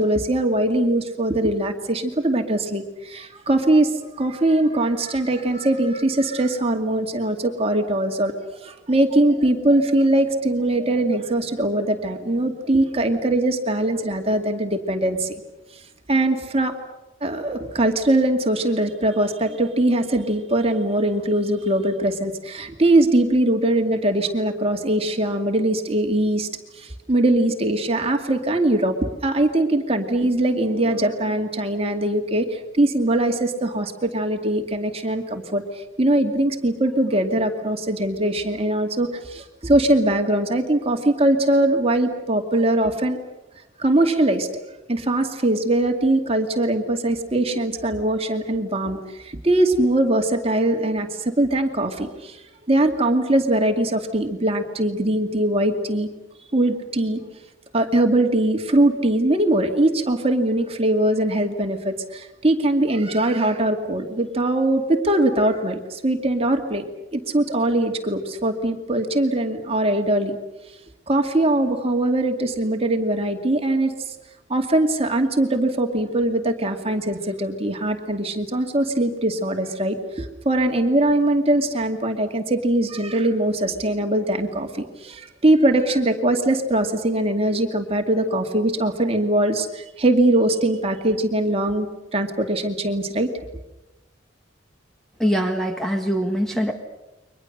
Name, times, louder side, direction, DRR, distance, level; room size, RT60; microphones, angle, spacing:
voice 1, 0.0-8.3 8.6-15.3 16.1-16.7 17.2-26.5 26.8-29.0 29.2-35.6 36.0-43.2 43.8-44.5 44.9-52.4 52.7-56.1 56.5-57.2 57.7-66.8 67.1-70.4 71.1-73.9 74.5-91.9 92.1-93.3, right 1 dB, 30° right, 4 dB, 2.4 m, -21 dB
voice 2, 95.2-96.7, equal, ahead, 3 dB, 1.6 m, -23 dB
30.0 x 24.0 x 6.7 m, 1.0 s
head